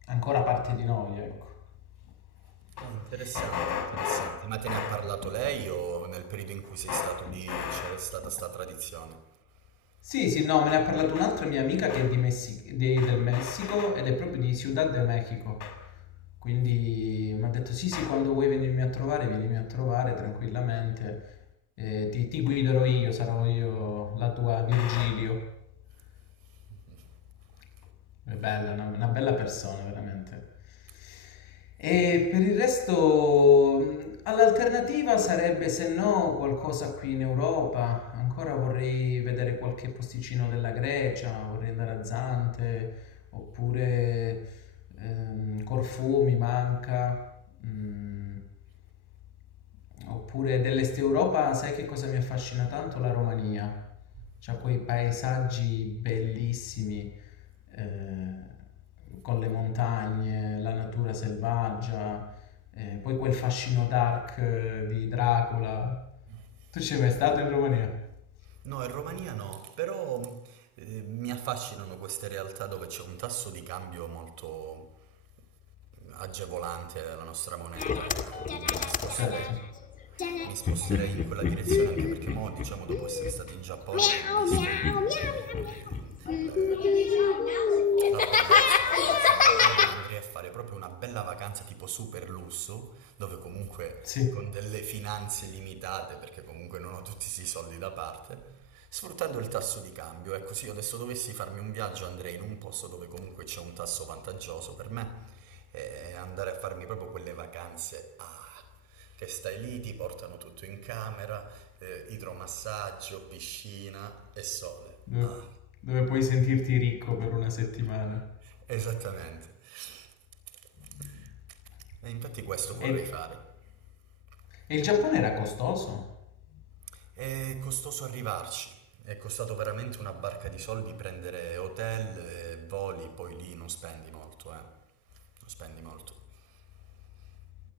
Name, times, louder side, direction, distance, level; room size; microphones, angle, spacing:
voice 1, 0.1-1.5 2.8-2.9 3.3-4.4 4.7-4.9 6.9-7.1 7.5-8.0 10.0-15.8 16.4-21.2 21.8-25.4 28.3-30.4 30.9-42.9 43.3-44.4 45.0-47.2 47.6-48.4 50.0-53.8 54.4-57.1 57.7-58.5 59.1-62.3 62.7-66.0 66.7-67.9 79.1-79.6 94.1-94.3 115.1-115.4 115.8-118.2 121.0-121.1 122.8-122.9 124.7-126.1, left 8 dB, 70° left, 6.6 m, -28 dB
voice 2, 2.8-9.4 26.7-27.1 28.3-28.6 54.2-54.3 66.3-66.8 68.4-75.2 75.9-79.6 80.1-87.3 88.0-115.6 117.8-120.1 120.5-121.6 122.0-123.5 126.9-134.8 135.4-136.6, right 10 dB, 80° right, 4.3 m, -38 dB
cat show, 77.8-79.5 80.2-83.5 83.9-86.0 86.3-89.9, left 6 dB, 25° left, 2.2 m, -26 dB
27.0 x 19.5 x 9.5 m
cardioid pair, 175°, 34 cm